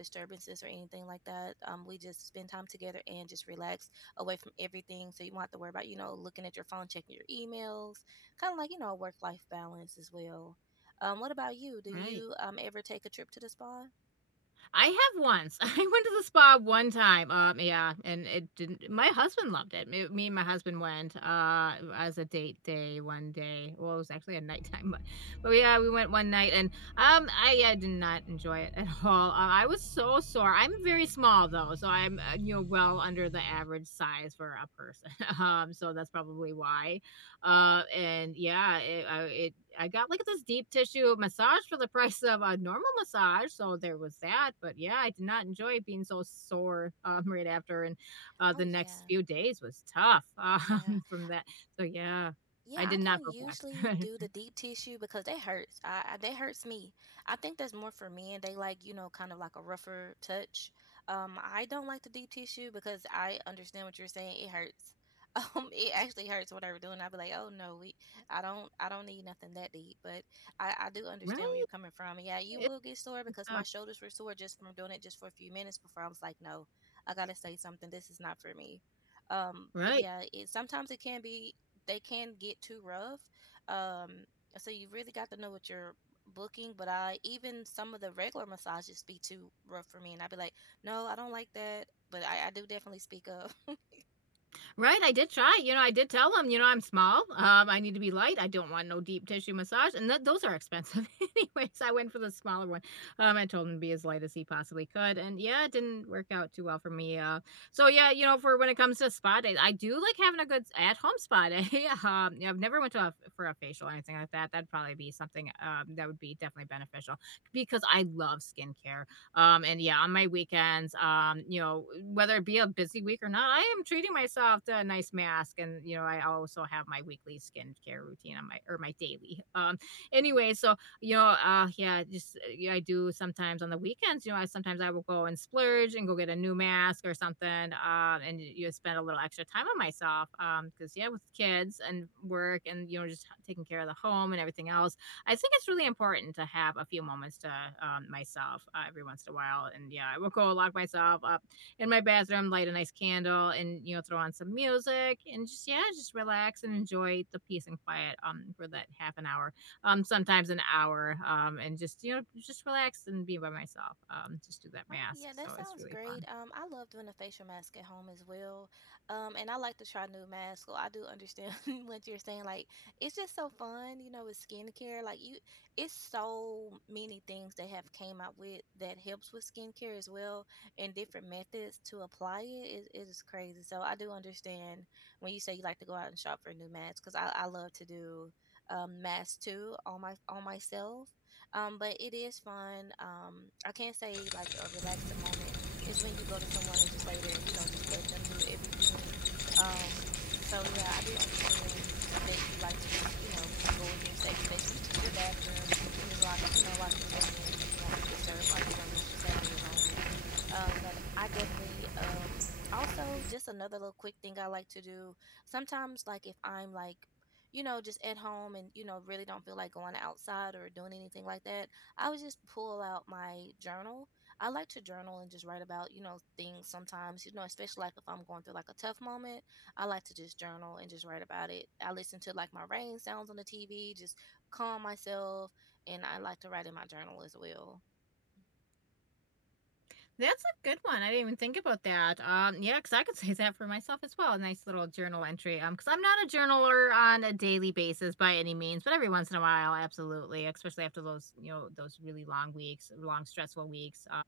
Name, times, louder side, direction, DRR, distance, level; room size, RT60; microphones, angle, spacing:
voice 1, 0.0-10.5 10.8-13.9 48.2-49.1 50.7-51.3 52.7-64.7 65.2-78.8 79.1-81.5 81.9-84.3 84.5-85.9 86.3-91.8 92.1-94.0 164.9-188.3 188.7-200.0 200.4-201.9 202.3-203.5 203.8-212.5 212.7-216.9 217.5-237.8, right 3 dB, 20° right, 1.0 m, -44 dB
voice 2, 11.9-12.2 14.7-52.3 52.8-54.3 71.2-71.7 72.5-72.7 73.5-73.6 79.7-80.0 94.5-113.1 113.4-143.2 143.6-157.2 157.5-164.4 164.7-165.1 165.4-166.2 240.2-254.2, right 5 dB, 75° right, 1.1 m, -31 dB
sound 1, 24.5-33.7, left 1 dB, 30° left, 1.3 m, -46 dB
sound 2, 194.1-210.6, left 11 dB, 50° left, 0.9 m, -37 dB
sound 3, 194.8-213.3, right 4 dB, 50° right, 1.2 m, -39 dB
open air
head